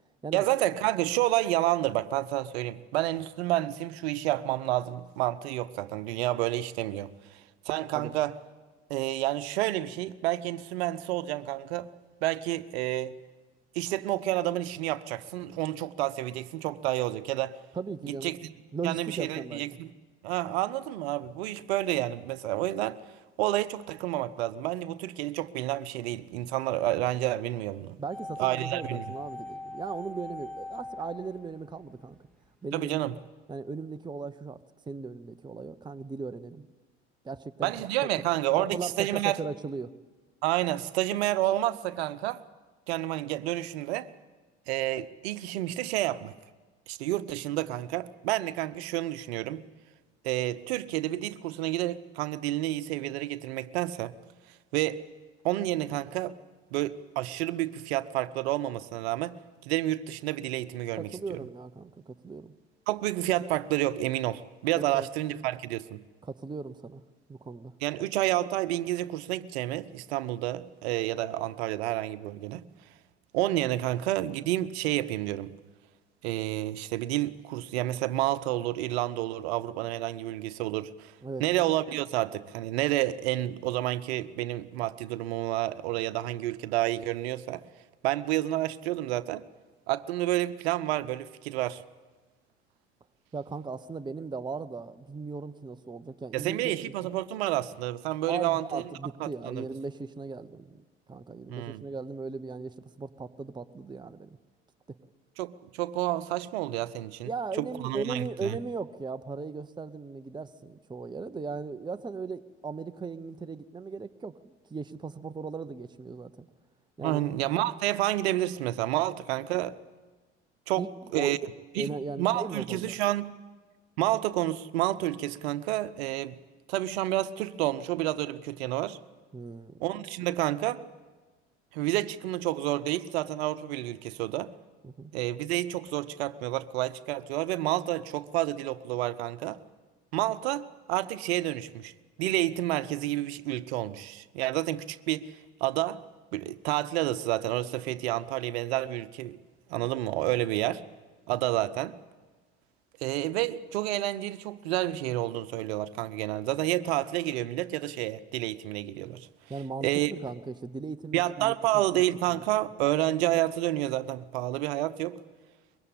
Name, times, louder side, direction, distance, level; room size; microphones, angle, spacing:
voice 1, 0.3-7.4 7.7-8.3 8.9-11.9 12.2-13.1 13.7-17.6 18.1-18.4 18.8-19.9 20.2-23.0 23.4-28.0 28.4-29.1 32.7-33.1 37.6-39.4 40.4-42.4 42.9-44.1 44.7-46.3 46.9-49.7 50.2-54.1 54.7-55.0 55.4-56.4 56.7-61.4 62.9-66.0 67.8-72.7 73.3-75.5 76.2-81.1 81.4-87.6 88.0-89.4 89.9-91.8 96.3-98.8 99.2-99.6 101.5-101.8 105.4-107.3 107.6-108.6 117.0-119.8 120.7-121.4 121.7-121.9 122.2-123.3 124.0-126.4 126.7-129.0 129.8-130.8 131.7-134.5 135.1-139.6 140.1-141.9 142.2-145.3 145.6-146.0 146.3-149.4 149.7-150.8 151.3-151.9 153.0-159.3 159.8-160.1 161.1-165.2, right 15 dB, 65° right, 1.0 m, -29 dB
voice 2, 17.7-18.4 18.7-19.6 28.0-32.2 32.6-33.0 33.5-36.7 37.2-37.7 38.6-39.9 60.9-62.5 64.7-65.1 66.2-67.0 67.3-67.7 81.2-81.4 93.3-97.1 98.3-100.8 101.1-104.4 107.2-116.5 117.0-117.2 119.0-119.1 120.8-120.9 121.1-121.4 121.7-122.9 129.3-129.8 134.8-135.1 159.5-162.0 162.3-162.4, right 4 dB, 15° right, 0.9 m, -37 dB
sound 1, 28.1-32.2 32.5-32.6, left 2 dB, 5° left, 2.2 m, -41 dB
23.5 x 22.0 x 8.6 m
figure-of-eight pair, 65°, 34 cm